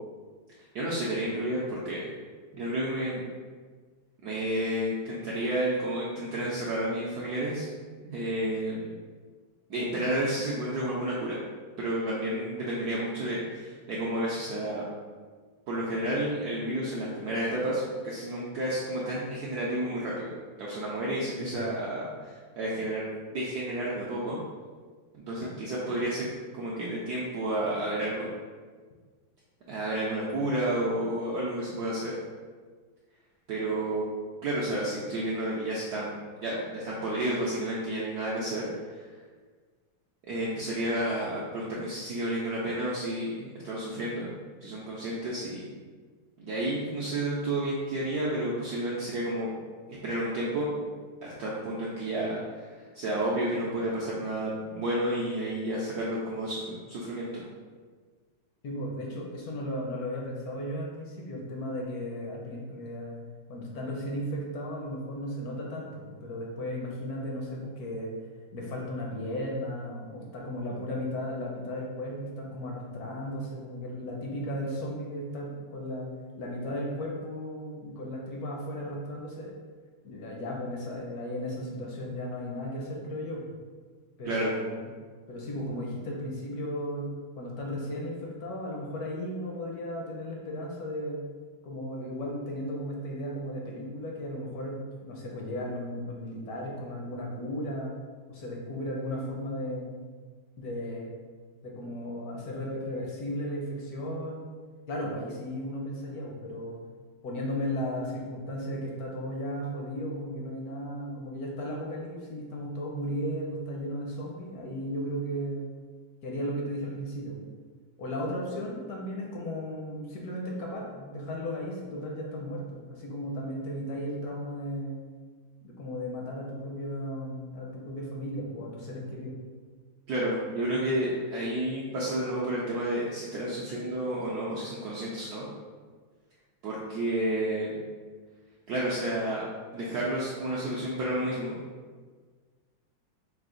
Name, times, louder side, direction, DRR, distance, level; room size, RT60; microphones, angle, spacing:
voice 1, 0.7-2.0 2.5-3.2 4.2-7.7 8.0-8.9 9.7-11.4 11.8-14.8 15.7-23.0 23.3-24.4 25.1-26.3 26.5-28.3 29.7-32.1 33.5-34.0 34.4-36.1 36.4-39.1 40.3-44.3 44.6-45.6 46.4-49.5 50.0-50.8 51.2-52.6 52.9-57.4 84.2-84.6 130.1-135.5 136.6-137.8 138.7-139.5 139.7-141.6, right 1 dB, 75° right, -5 dB, 0.9 m, -31 dB
voice 2, 58.6-63.2 63.5-68.1 68.5-79.5 80.0-83.4 84.2-84.8 85.3-87.1 87.4-91.2 91.6-97.9 98.3-99.9 100.6-101.1 101.6-104.4 104.9-106.8 107.2-115.6 116.2-117.5 118.0-124.9 125.6-129.4, equal, 65° left, -2 dB, 0.9 m, -35 dB
4.6 x 2.4 x 3.7 m, 1.5 s
omnidirectional pair, 2.3 m